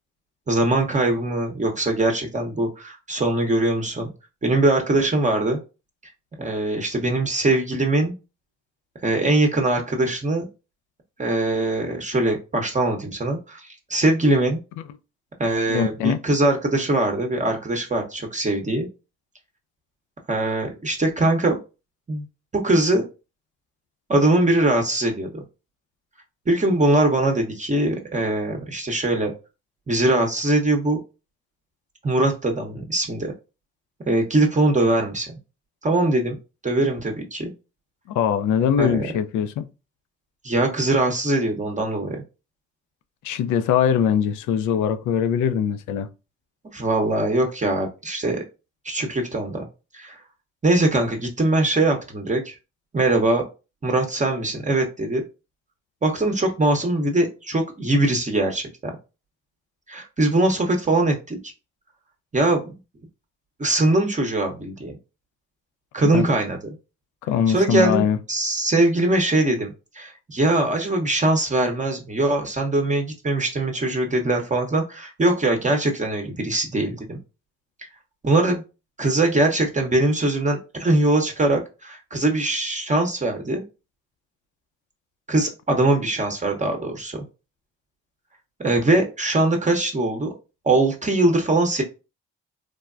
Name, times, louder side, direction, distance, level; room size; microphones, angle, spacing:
voice 1, 0.5-4.1 4.4-5.6 6.4-8.2 9.0-10.5 11.2-14.6 15.4-18.9 20.3-21.6 22.1-22.2 22.5-23.1 24.1-25.3 26.5-29.3 29.9-31.0 32.0-33.3 34.1-35.3 35.8-36.4 36.6-37.5 38.8-39.1 40.4-42.2 46.7-48.4 48.8-49.7 49.9-50.2 50.6-52.6 52.9-53.4 53.8-55.2 56.0-58.6 59.9-61.4 62.3-62.6 63.6-65.0 65.9-66.7 67.5-69.7 69.9-77.2 78.2-78.6 79.0-83.6 85.3-87.2 88.6-90.3 90.6-91.8, right 2 dB, 25° right, 0.7 m, -22 dB
voice 2, 15.7-16.2 38.1-39.7 43.2-46.1 66.1-66.3 67.3-68.2, left 8 dB, 70° left, 0.5 m, -22 dB
3.3 x 2.2 x 2.4 m
supercardioid pair, 60°, 32 cm